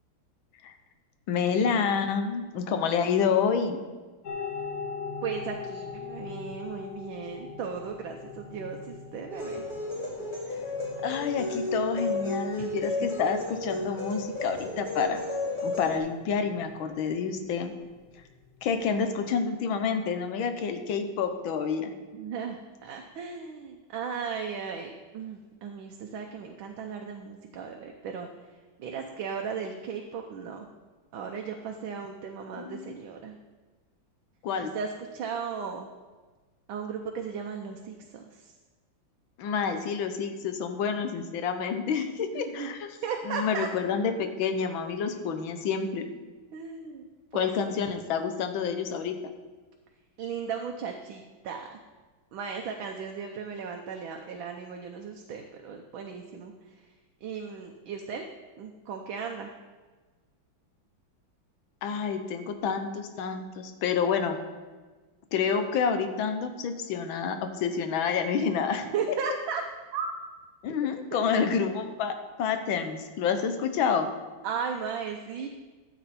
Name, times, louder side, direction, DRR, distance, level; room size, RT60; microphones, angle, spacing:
voice 1, 1.3-3.8 11.0-15.2 15.6-17.7 18.6-21.9 32.7-32.9 34.4-34.7 39.4-42.9 43.3-46.1 47.3-49.1 61.8-64.4 65.3-68.9 70.6-74.1, left 6 dB, 75° left, 8 dB, 1.7 m, -28 dB
sound 1, 4.2-19.0, left 5 dB, 55° left, 1.4 m, -42 dB
voice 2, 5.2-9.7 12.6-12.7 13.0-13.1 22.1-30.7 31.1-33.4 34.6-35.9 36.7-38.6 42.3-42.7 43.0-43.7 46.5-47.0 47.3-47.8 50.2-51.8 52.3-56.9 57.2-58.3 58.6-59.5 68.9-69.6 69.9-70.1 71.2-71.3 74.4-75.5, right 6 dB, 80° right, 2 dB, 1.6 m, -36 dB
sound 2, 9.3-16.0, left 2 dB, 25° left, 1.8 m, -33 dB
12.0 x 8.0 x 4.3 m, 1.3 s
omnidirectional pair, 2.2 m